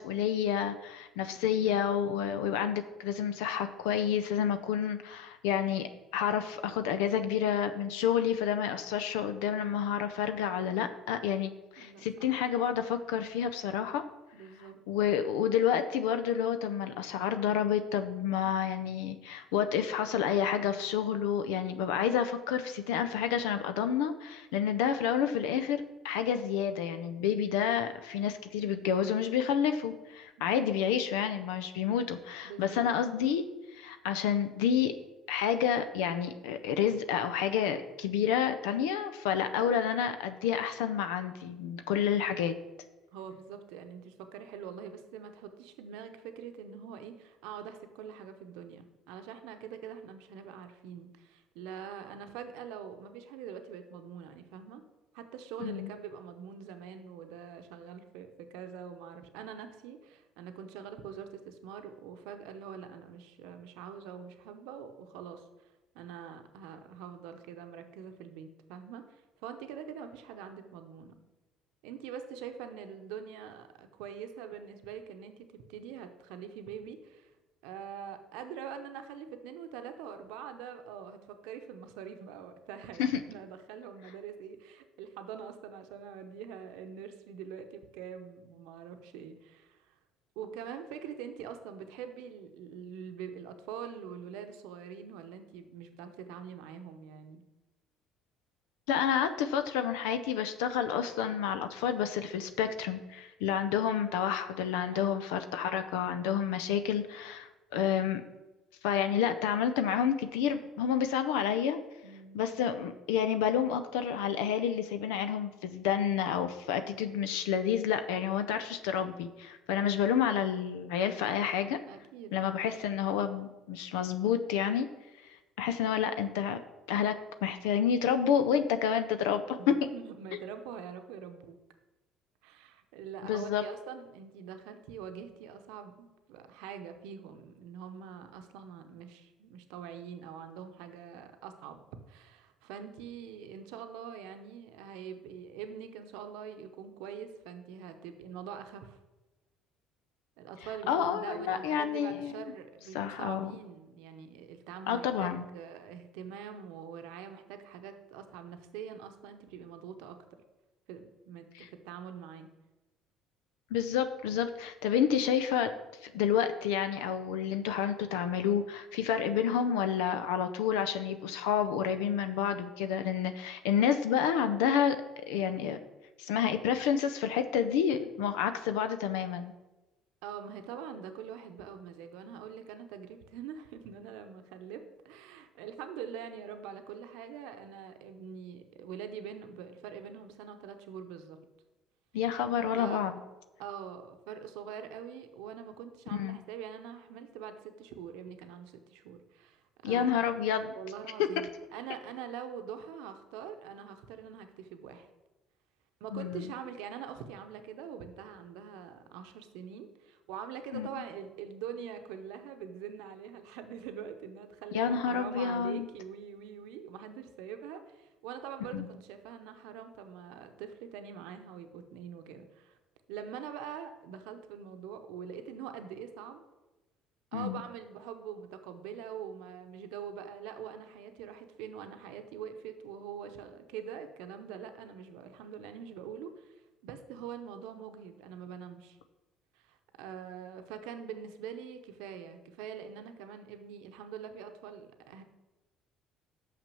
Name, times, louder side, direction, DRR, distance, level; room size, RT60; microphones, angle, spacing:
voice 1, 0.0-5.9 6.1-14.0 14.9-33.5 33.7-34.9 35.3-42.5 55.6-55.9 83.0-83.1 98.9-108.2 108.8-111.8 112.3-121.8 122.3-124.9 125.3-126.6 126.9-127.2 127.4-129.7 133.2-133.6 150.9-152.4 152.9-153.5 154.9-155.5 161.6-161.7 163.7-165.7 166.0-175.0 175.3-175.8 176.2-179.5 192.1-193.2 196.1-196.4 199.8-200.7 201.2-201.3 206.1-206.4 210.7-210.9 214.7-215.9 218.7-218.9 227.3-227.6, left 8 dB, 90° left, 9 dB, 0.5 m, -29 dB
voice 2, 1.5-1.8 11.8-12.3 14.3-14.9 18.4-18.5 30.4-30.6 32.4-32.9 43.1-54.8 55.1-65.4 65.9-71.1 71.8-77.3 77.6-89.8 90.4-97.4 104.9-105.1 112.0-112.5 121.8-122.7 129.6-131.6 132.4-141.8 142.1-149.0 150.4-160.2 160.9-162.5 178.2-178.3 180.2-191.4 192.7-193.0 193.6-200.3 200.7-205.1 206.0-222.8 223.1-226.4 227.3-239.0 239.6-245.2, right 8 dB, 85° right, 7 dB, 0.8 m, -44 dB
5.9 x 5.8 x 6.8 m, 1.1 s
supercardioid pair, 75°, 0 cm